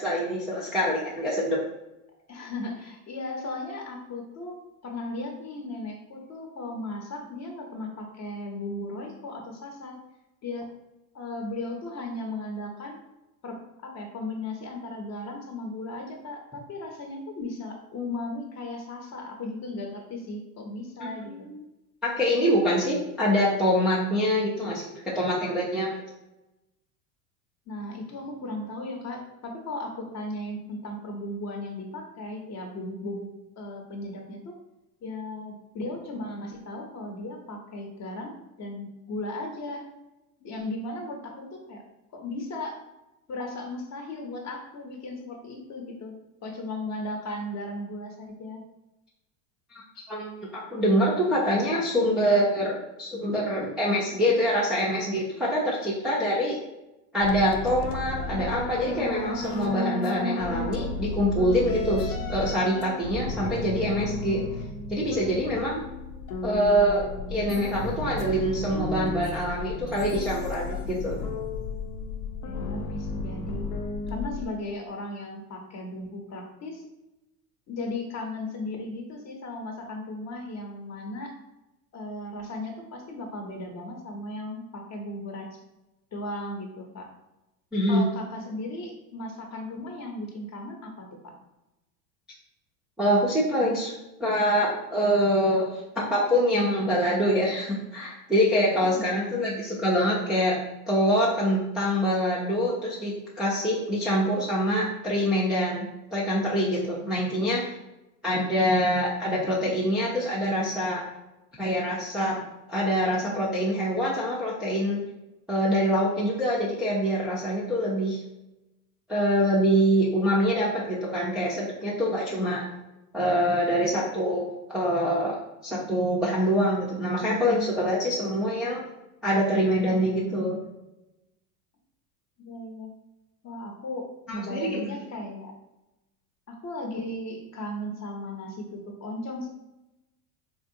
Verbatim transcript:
Setelah ini sama sekali kan, nggak sedep. Iya, soalnya aku tuh pernah lihat nih nenekku tuh kalau masak dia nggak pernah pakai bumbu royco atau santan. Dia eh, beliau tuh hanya mengandalkan per, apa ya kombinasi antara garam sama gula aja Kak. Tapi rasanya tuh bisa umami kayak sasa. Aku juga nggak ngerti sih kok bisa gitu. Pakai ini bukan sih? Ada tomatnya gitu nggak sih? Pakai tomat yang banyak. Nah, itu aku kurang tahu ya Kak. Tapi kalau aku tanyain tentang perbumbuan yang dipakai, ya bumbu eh, penyedapnya tuh ya beliau cuma ngasih tahu kalau dia pakai garam dan gula aja. Yang dimana menurut aku tuh kayak kok bisa berasa mustahil buat aku bikin seperti itu gitu. Kok cuma mengandalkan garam gula saja. Yang aku dengar tuh katanya sumber sumber M S G itu ya, rasa M S G itu katanya tercipta dari ada tomat, ada apa, jadi kayak memang semua bahan-bahan yang alami dikumpulin gitu saripatinya sampai jadi M S G. Jadi bisa jadi memang uh, ya nenek kamu tuh ngandelin semua bahan-bahan alami itu kali dicampur aduk gitu. Ya, bisa jadi. Karena sebagai orang yang pakai bumbu praktis, jadi kangen sendiri gitu sih sama masakan rumah yang mana uh, rasanya tuh pasti bakal beda banget sama yang pakai bumbu racik doang gitu Kak. Mm-hmm. Kalau Kakak sendiri masakan rumah yang bikin kangen apa tuh Kak? Kalau aku sih paling suka uh, apapun yang balado ya. Jadi kayak kalau sekarang tuh lagi suka banget kayak telur, kentang, balado, terus dikasih dicampur sama teri Medan atau ikan teri gitu. Nah intinya ada ada proteinnya, terus ada rasa kayak rasa ada rasa protein hewan sama protein uh, dari lauknya juga. Jadi kayak biar rasanya tuh lebih uh, lebih umaminya dapat gitu kan. Kayak sedapnya tuh gak cuma uh, dari satu uh, satu bahan doang gitu. Nah makanya aku lagi suka banget sih semua yang ada teri Medannya gitu. Ya, ya. Wah aku sendiri gitu. Kayak aku lagi kangen sama nasi tutuk oncom.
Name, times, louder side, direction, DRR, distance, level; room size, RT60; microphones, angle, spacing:
voice 1, 0.0-1.6 21.3-21.5 22.0-25.9 49.7-49.8 50.1-56.6 57.1-64.4 64.9-65.8 66.4-67.0 67.3-71.2 87.7-88.0 93.0-93.9 94.2-100.6 100.9-107.8 108.2-111.0 111.6-112.4 112.7-115.0 115.5-118.2 119.1-122.6 123.1-125.4 125.6-128.8 129.2-130.6 134.5-134.9, equal, ahead, -7 dB, 0.4 m, -25 dB
voice 2, 2.3-4.6 4.8-10.0 10.4-10.7 11.1-13.0 13.4-21.5 27.7-34.5 35.0-39.8 40.4-41.8 42.1-42.7 43.3-46.2 46.4-48.6 49.9-50.1 72.4-73.7 74.1-76.9 77.7-81.3 81.9-85.6 86.1-87.1 87.9-91.3 98.8-99.4 132.4-132.9 133.4-135.5 136.5-139.5, left 2 dB, 35° left, 2 dB, 0.8 m, -36 dB
sound 1, 57.2-74.5, left 2 dB, 75° left, 0.7 m, -33 dB
3.6 x 2.7 x 2.6 m, 0.96 s
hypercardioid pair, 100°, 49 cm